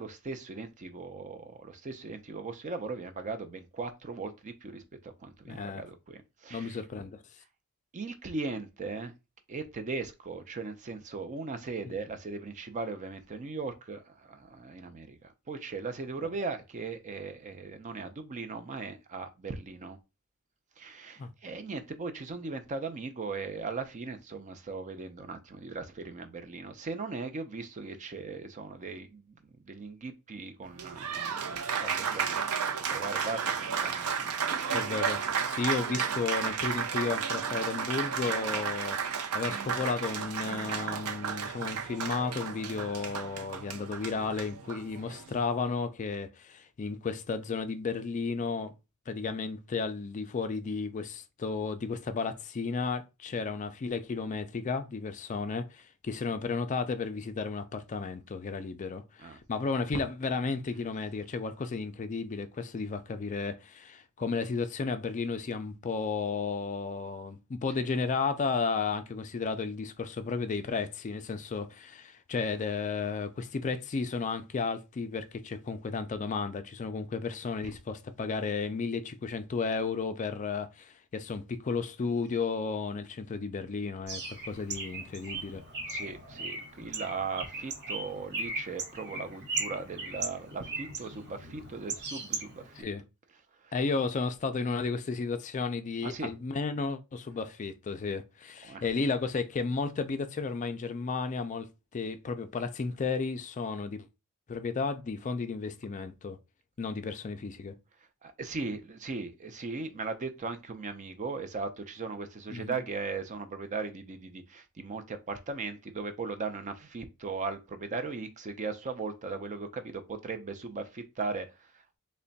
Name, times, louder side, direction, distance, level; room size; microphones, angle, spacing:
voice 1, 0.0-6.8 7.9-9.1 9.5-20.0 20.8-31.5 31.8-32.4 32.7-34.6 59.2-59.4 67.8-67.9 85.9-92.9 93.6-93.7 96.0-96.3 98.6-98.9 108.2-122.0, right 4 dB, 35° right, 0.4 m, -38 dB
voice 2, 5.5-5.8 6.5-7.2 21.2-21.3 34.7-35.2 35.5-48.7 49.1-85.6 92.8-93.0 93.7-104.0 104.5-106.4 106.8-107.7 112.5-112.8, left 4 dB, 35° left, 0.3 m, -33 dB
Applause, 30.6-45.3, right 6 dB, 80° right, 0.5 m, -33 dB
Bird, 84.1-92.8, right 3 dB, 50° right, 0.9 m, -38 dB
3.3 x 2.1 x 3.9 m
head